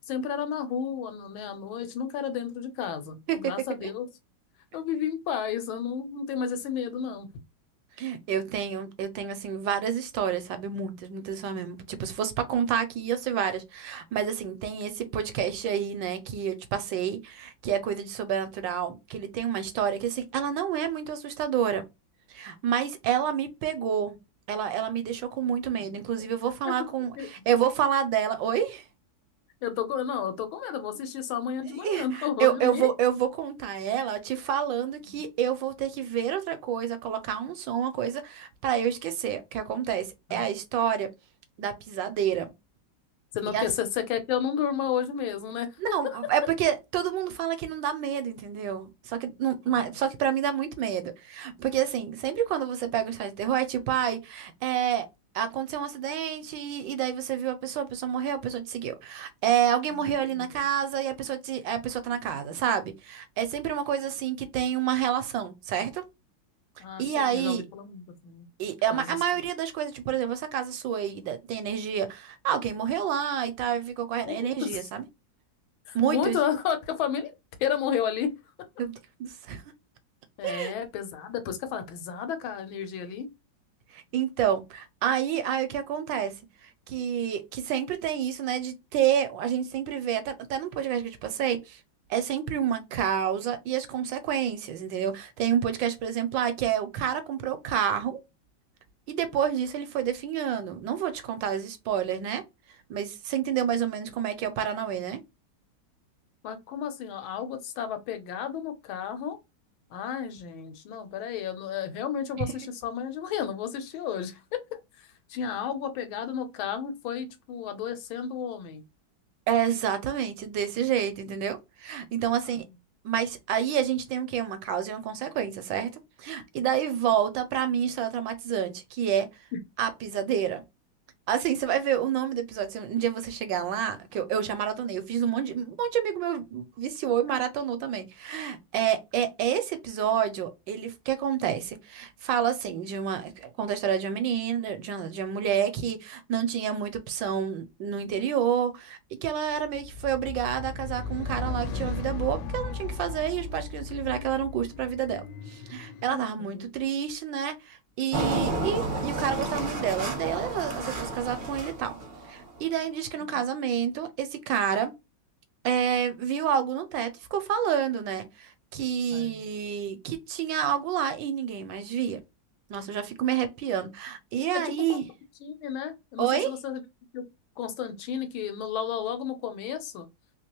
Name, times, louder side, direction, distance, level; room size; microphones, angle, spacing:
voice 1, 0.1-4.1 4.7-7.3 25.8-26.0 26.4-26.9 27.2-27.3 29.6-32.9 35.0-35.2 40.3-40.4 43.3-45.8 46.0-46.2 59.9-60.0 60.3-60.5 66.8-68.5 68.9-69.2 74.3-74.8 75.9-77.3 77.6-78.3 80.4-83.3 106.4-109.4 109.9-118.8 121.3-121.4 122.4-122.6 156.1-156.7 163.3-163.4 169.1-169.5 174.5-175.0 175.4-176.8 177.1-177.3 177.6-180.1, left 8 dB, 90° left, 1.5 m, -32 dB
voice 2, 8.0-21.8 22.3-24.2 24.5-28.8 31.8-32.1 32.4-41.1 41.6-42.5 43.5-43.7 45.8-55.1 55.3-66.0 67.0-67.6 68.6-75.1 75.9-76.4 78.8-78.9 79.2-79.6 80.4-80.7 83.9-86.3 86.6-91.8 92.1-98.2 99.1-102.4 102.9-105.2 112.4-112.5 119.5-122.6 123.0-129.3 129.8-130.6 131.3-162.0 162.3-164.9 165.6-172.2 172.7-175.1 176.2-176.5, right 9 dB, 75° right, 1.2 m, -28 dB
sound 1, 149.7-156.2, left 4 dB, 75° left, 1.2 m, -36 dB
Engine, 158.1-162.6, right 2 dB, 50° right, 0.6 m, -31 dB
3.4 x 2.9 x 2.9 m
omnidirectional pair, 2.1 m